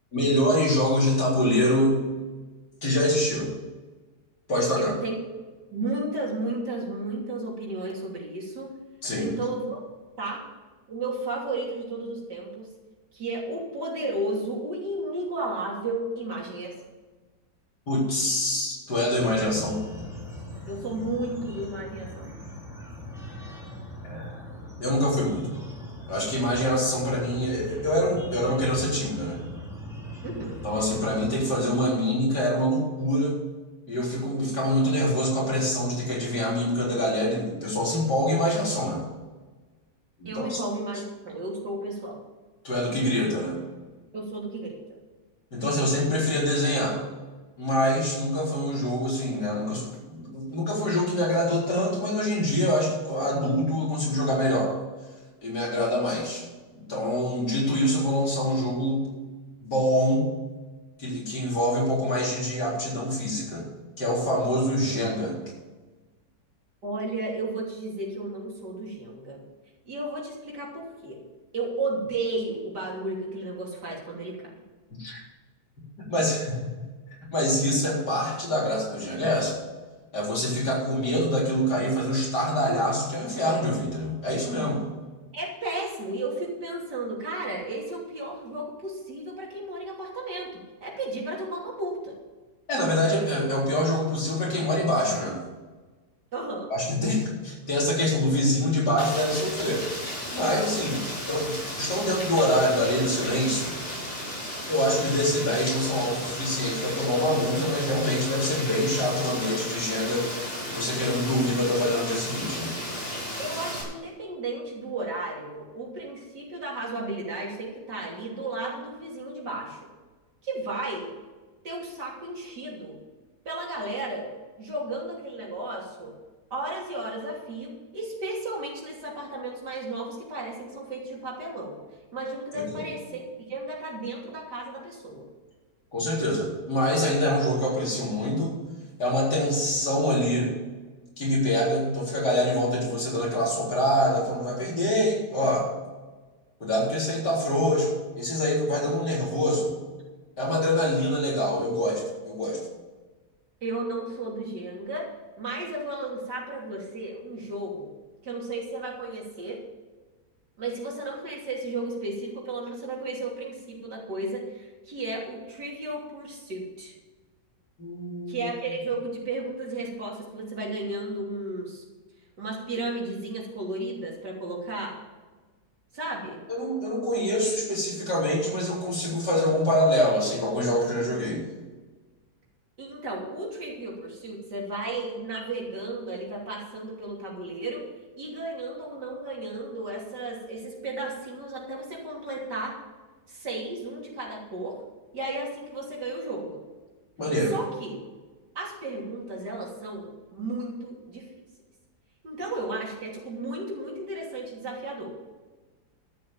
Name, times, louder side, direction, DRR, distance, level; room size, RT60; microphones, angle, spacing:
voice 1, 0.1-2.0 2.8-3.5 4.5-4.9 9.0-9.4 17.9-19.8 24.0-24.4 24.8-25.5 26.1-29.4 30.6-33.4 33.9-39.1 40.2-40.6 42.6-43.6 45.5-47.0 47.6-54.7 55.4-56.4 56.7-59.1 59.6-60.3 61.0-63.7 64.0-65.4 75.0-75.2 76.0-76.8 77.3-79.6 80.1-84.9 92.7-95.4 96.7-99.8 100.3-103.8 104.7-110.3 110.7-112.7 132.5-132.9 135.9-138.6 139.0-140.5 141.2-145.7 146.6-149.7 150.4-152.6 167.8-168.5 176.5-181.5 197.2-197.5, left 1 dB, 75° left, -4 dB, 4.6 m, -25 dB
voice 2, 4.8-5.2 5.7-8.7 9.2-9.8 10.2-10.4 10.9-12.7 13.1-16.7 20.7-22.4 30.2-30.6 40.3-42.2 44.1-45.0 66.8-69.4 69.9-71.2 71.5-74.5 85.3-92.2 96.3-96.7 113.4-119.8 120.4-121.1 121.6-123.0 123.5-124.3 124.6-126.1 126.5-131.8 132.1-135.3 153.6-155.1 155.4-157.9 158.2-159.6 160.6-166.9 168.3-171.8 172.4-174.9 175.9-176.4 182.8-187.8 188.2-192.8 193.3-194.8 195.1-196.6 197.5-198.0 198.6-201.3 202.2-205.1, right 2 dB, 80° right, -3 dB, 3.7 m, -33 dB
sound 1, 19.2-31.5, equal, ahead, 3.4 m, -40 dB
Rain, 99.0-113.8, equal, 30° left, 4.9 m, -34 dB
13.0 x 7.8 x 7.2 m, 1.3 s
omnidirectional pair, 1.8 m